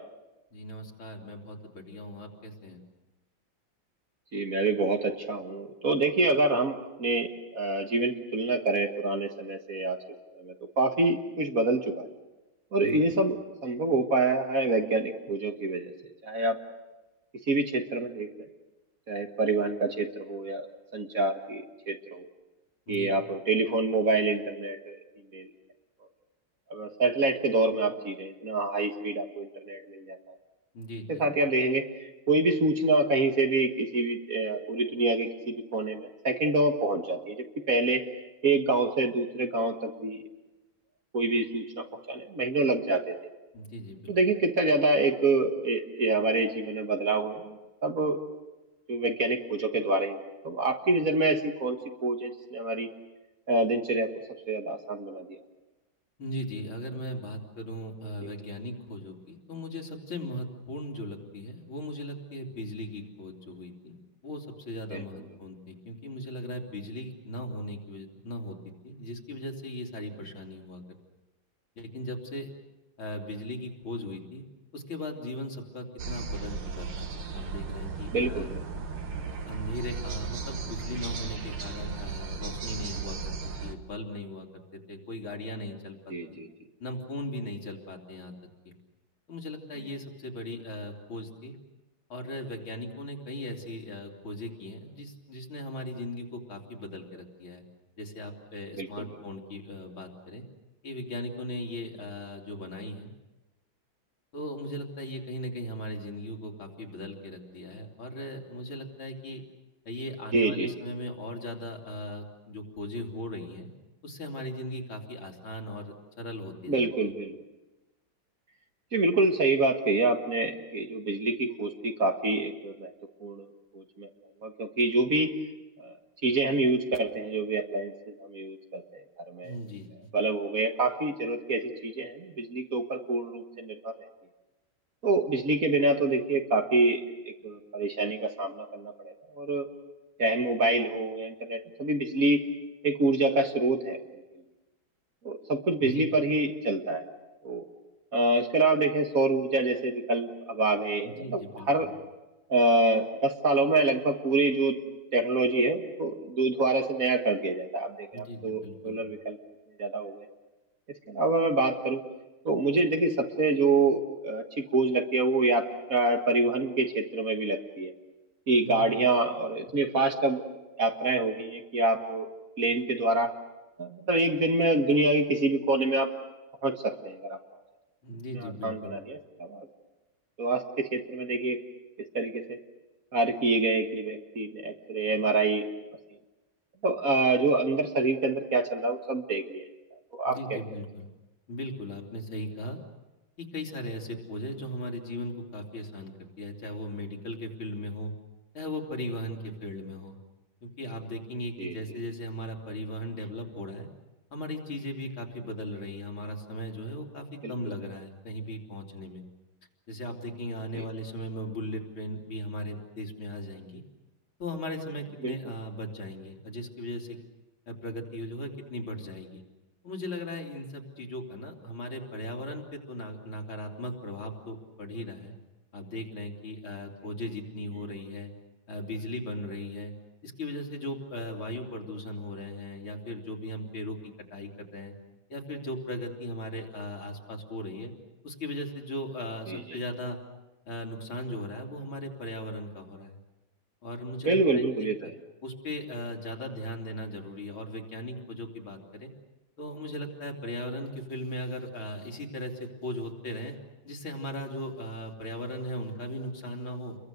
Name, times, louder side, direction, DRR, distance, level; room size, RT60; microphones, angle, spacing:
voice 1, 0.5-2.8 12.8-13.2 22.9-23.1 30.7-31.3 43.5-44.2 56.2-64.0 64.2-68.6 68.8-70.8 71.8-72.5 73.0-74.4 74.7-77.1 77.3-78.5 79.2-83.3 83.6-86.4 86.8-88.3 88.7-88.8 89.3-91.6 92.1-97.6 98.0-100.4 100.8-103.1 104.3-109.4 109.9-113.7 114.0-116.9 129.4-130.1 145.8-146.1 151.0-151.9 158.1-159.1 168.6-168.8 178.0-179.0 190.3-191.1 191.5-192.8 193.4-198.1 198.5-200.2 200.6-203.9 204.3-209.2 209.9-213.8 214.4-217.2 217.7-219.4 219.8-225.4 225.7-228.3 228.7-229.9 230.2-234.9 235.3-237.9 238.2-240.2 240.7-243.2 243.8-245.1 245.4-249.1 249.6-253.5 253.9-257.0, left 1 dB, 80° left, 0 dB, 3.9 m, -38 dB
voice 2, 4.3-10.0 10.3-12.1 12.7-15.9 16.2-16.6 17.5-18.3 19.1-20.7 20.9-22.3 22.9-25.0 25.3-25.5 26.7-30.4 31.1-31.9 32.3-37.4 37.7-38.1 38.4-40.2 41.1-43.1 44.1-47.4 47.8-48.2 48.9-52.9 53.5-54.1 54.5-55.4 64.9-65.0 78.1-78.6 86.1-86.5 98.8-99.1 110.3-110.7 116.7-117.4 118.9-122.9 123.2-123.5 123.7-124.1 124.4-125.3 125.8-125.9 126.2-129.5 130.1-133.9 135.0-137.0 137.4-139.7 140.2-142.5 142.8-144.0 145.2-147.0 147.4-147.6 148.1-151.4 151.7-151.9 152.5-154.8 155.1-159.4 159.8-160.3 161.1-162.0 162.5-164.4 164.7-167.9 168.5-170.4 170.8-172.3 172.6-173.3 173.8-176.1 176.6-177.4 178.4-179.7 180.4-181.6 182.1-182.6 183.1-185.7 186.8-189.6 190.1-190.6 201.6-201.7 207.4-207.5 210.7-210.8 215.2-215.3 239.5-239.8 244.3-245.1, right 2 dB, 45° right, 5 dB, 1.9 m, -26 dB
sound 1, 76.0-83.7, right 4 dB, 85° right, 2.4 m, -35 dB
29.5 x 23.0 x 6.7 m, 1.1 s
omnidirectional pair, 2.2 m